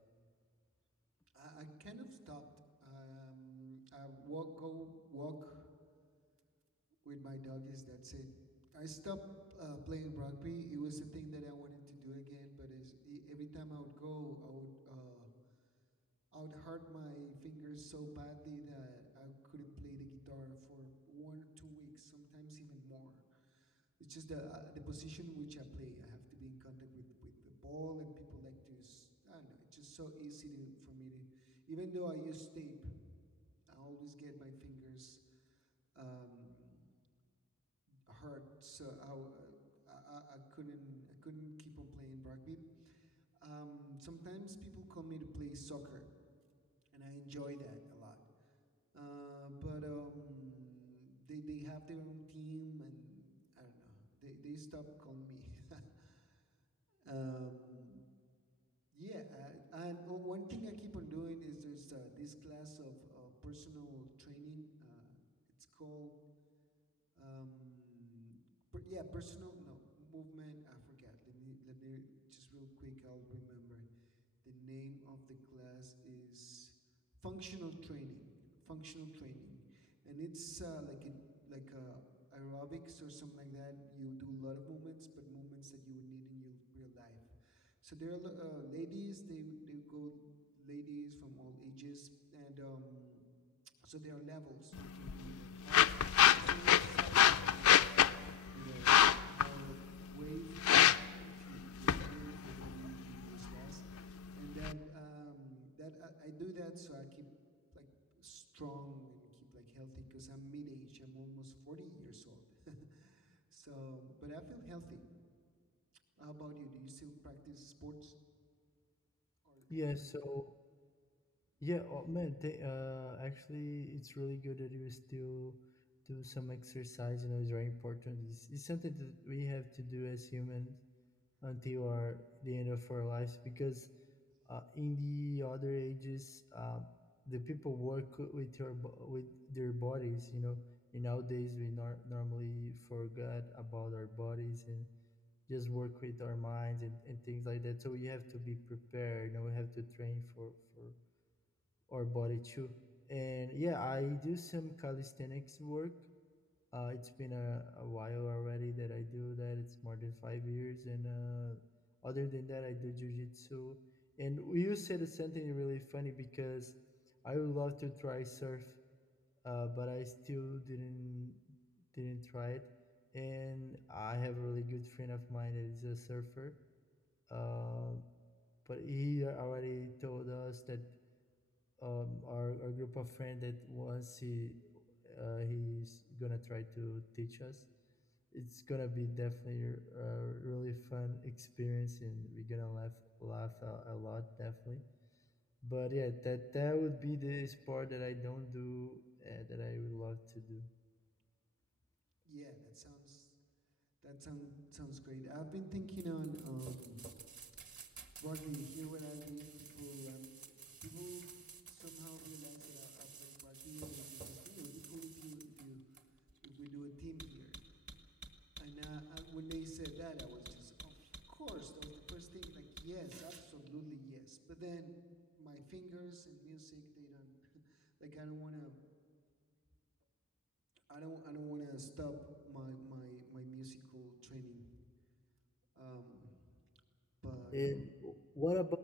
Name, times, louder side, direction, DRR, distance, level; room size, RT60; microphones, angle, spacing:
voice 1, 1.3-2.4 2.8-5.7 7.0-8.3 8.7-9.2 9.5-15.3 16.3-23.2 24.1-33.0 33.7-35.2 36.0-36.8 37.9-39.5 39.9-42.9 43.4-46.0 46.9-48.2 48.9-56.2 56.9-58.0 58.9-65.2 65.7-66.2 67.2-68.4 68.7-72.0 72.3-73.8 74.5-75.2 75.5-76.7 77.2-78.3 78.7-82.0 82.3-87.2 87.5-90.3 90.6-93.2 93.8-95.9 96.1-97.7 98.5-99.8 100.1-107.2 107.7-107.8 108.2-115.0 116.2-118.1 119.4-120.2 202.3-203.3 204.0-207.0 208.2-211.3 211.7-215.8 216.4-217.5 218.6-225.0 225.4-227.3 228.0-228.8 230.9-234.6 235.8-236.5 237.2-238.1, right 1 dB, 65° right, 2 dB, 2.4 m, -50 dB
sound 1, 94.7-104.7, left 10 dB, 85° left, 0.5 m, -30 dB
voice 2, 119.7-120.4 121.6-125.6 126.1-130.8 131.4-133.9 134.5-136.9 137.2-140.6 140.9-144.9 145.5-150.9 151.9-152.8 153.1-155.9 156.7-161.6 162.0-163.8 164.2-166.7 167.2-168.7 169.4-171.4 171.9-172.7 173.1-176.6 177.3-178.1 178.7-180.9 181.8-187.6 188.3-192.9 193.2-194.8 195.6-200.7 237.5-238.8, left 2 dB, 15° left, 10 dB, 0.5 m, -42 dB
sound 2, 206.0-223.4, right 4 dB, 40° right, 1.5 m, -53 dB
20.5 x 18.5 x 7.7 m, 2.1 s
head